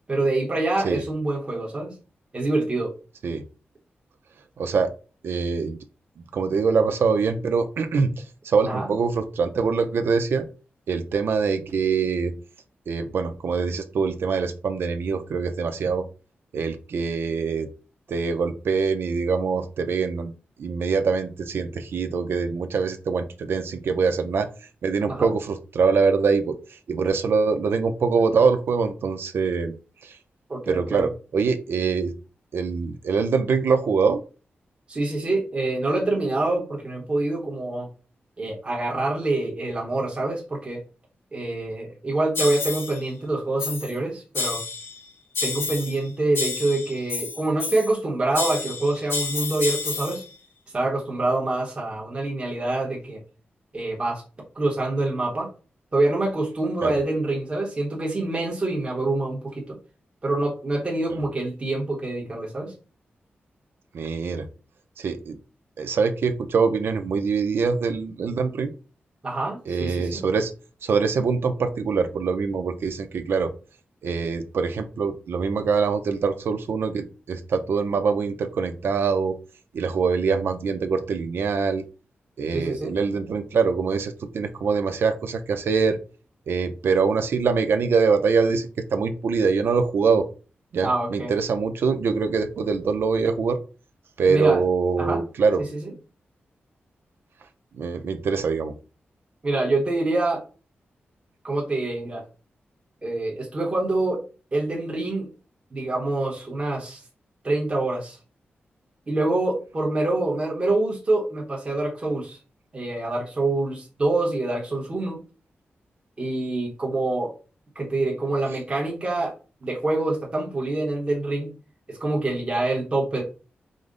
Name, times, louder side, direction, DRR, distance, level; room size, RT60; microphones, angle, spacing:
voice 1, 0.1-1.9 2.3-2.9 8.6-8.9 25.1-25.3 30.5-31.1 34.9-37.9 38.4-40.8 41.3-44.6 45.4-50.2 50.7-53.2 53.7-54.2 54.5-55.5 55.9-59.8 60.2-62.7 69.2-70.2 82.5-82.9 90.8-91.3 94.3-94.6 95.0-95.2 95.8-95.9 99.4-100.4 101.4-102.2 103.0-104.2 104.5-105.3 105.7-107.0 107.4-108.2 109.1-112.4 112.7-115.2 116.2-117.3 117.7-119.3 119.6-121.5 121.9-123.2, right 2 dB, 25° right, -3 dB, 1.1 m, -26 dB
voice 2, 4.6-4.9 5.2-5.8 6.2-10.5 10.9-12.3 12.9-16.0 16.5-17.7 18.1-20.3 20.6-24.5 24.8-26.6 26.9-29.7 30.0-30.2 30.7-32.1 32.5-34.2 56.8-56.9 61.1-61.2 63.9-64.5 65.0-65.4 65.8-68.7 69.7-70.5 70.8-73.5 74.0-79.4 79.7-81.8 82.4-86.0 86.5-90.3 90.7-93.6 94.2-95.6 97.8-98.7, right 5 dB, 70° right, 8 dB, 0.5 m, -24 dB
sound 1, 42.3-43.0 43.6-44.0 44.3-45.0 45.3-46.0 46.3-48.0 48.3-50.2, left 4 dB, 75° left, 0.9 m, -30 dB
5.1 x 2.1 x 3.8 m, 0.34 s
wide cardioid pair, 170°, 4 cm